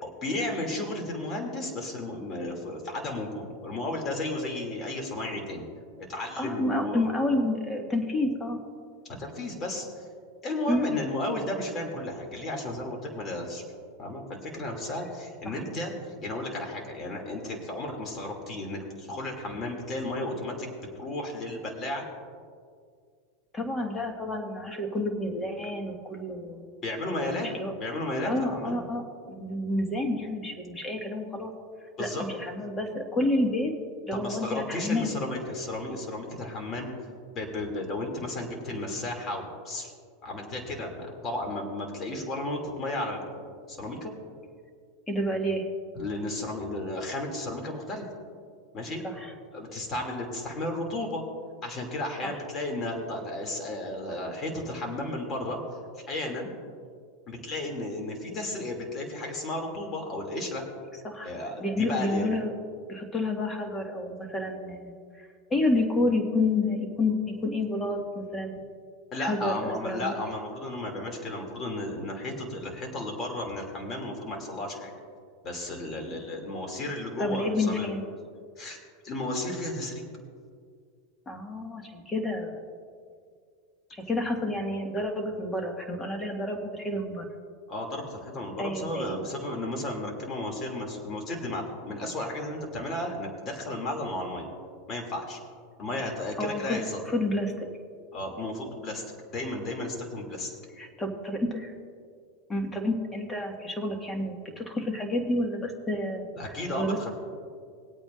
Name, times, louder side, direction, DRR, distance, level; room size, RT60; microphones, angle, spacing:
voice 1, 0.0-5.7 6.1-7.0 9.2-10.0 10.4-13.6 14.0-20.7 20.9-22.0 26.8-27.5 27.8-28.8 32.0-32.2 34.1-36.9 37.3-39.9 40.2-44.1 45.9-48.0 48.7-49.0 49.5-51.2 51.6-55.6 56.1-56.5 57.3-60.6 61.2-62.3 69.1-74.9 75.4-77.9 78.6-78.8 79.0-80.0 87.7-94.5 94.9-95.4 95.8-97.0 98.1-99.0 99.3-100.6 106.3-107.1, left 1 dB, 35° left, 1 dB, 2.7 m, -33 dB
voice 2, 6.4-8.6 10.7-11.0 15.4-15.5 23.5-26.6 27.2-27.7 28.2-31.5 32.0-33.7 34.1-35.1 45.1-45.7 49.0-49.3 52.2-52.3 61.0-61.3 61.6-62.5 62.9-68.5 69.2-70.2 77.2-78.0 81.3-82.6 83.9-87.3 88.6-89.2 96.4-97.5 100.8-101.7 102.5-107.1, left 1 dB, 15° left, 3 dB, 1.8 m, -29 dB
21.5 x 8.7 x 2.6 m, 2.1 s
supercardioid pair, 125°, 0 cm